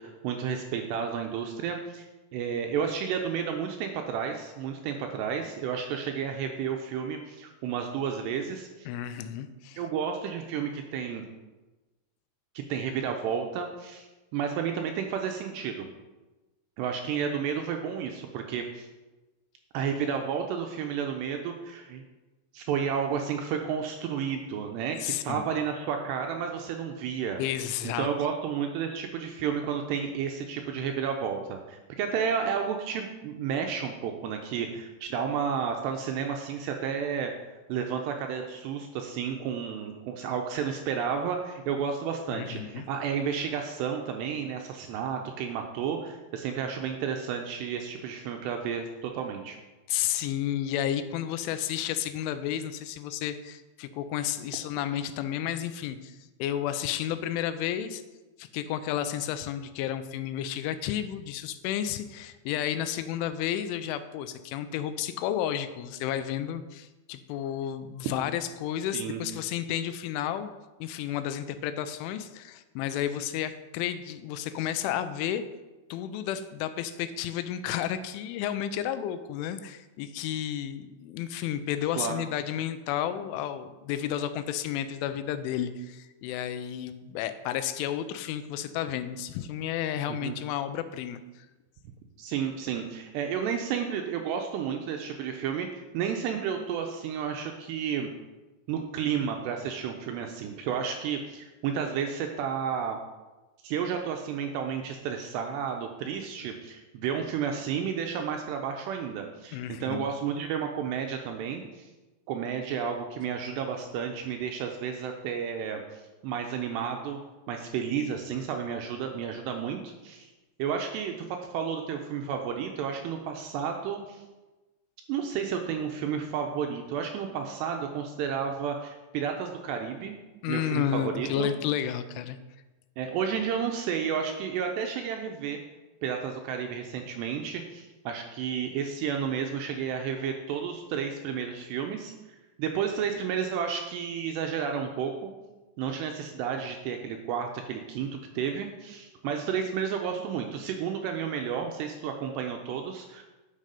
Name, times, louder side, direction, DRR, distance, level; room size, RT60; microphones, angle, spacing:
voice 1, 0.0-8.9 9.8-11.3 12.6-14.1 14.3-15.9 16.8-18.9 19.7-22.0 22.5-27.4 27.8-37.3 37.7-49.6 68.9-69.2 82.0-82.3 90.1-90.4 92.2-98.1 98.7-103.0 103.6-111.9 112.3-117.2 117.5-120.3 120.6-124.2 125.1-130.2 130.5-131.5 133.0-135.6 136.0-142.1 142.6-145.3 145.8-148.1 148.4-153.2, right 7 dB, 80° right, 4 dB, 2.5 m, -32 dB
voice 2, 8.9-9.8 25.0-25.4 27.4-28.1 42.3-42.9 49.9-58.0 58.4-70.5 70.8-75.4 75.9-91.5 109.5-110.1 130.4-132.4, left 10 dB, 85° left, 11 dB, 3.1 m, -32 dB
9.6 x 7.4 x 5.1 m, 1.1 s
omnidirectional pair, 5.4 m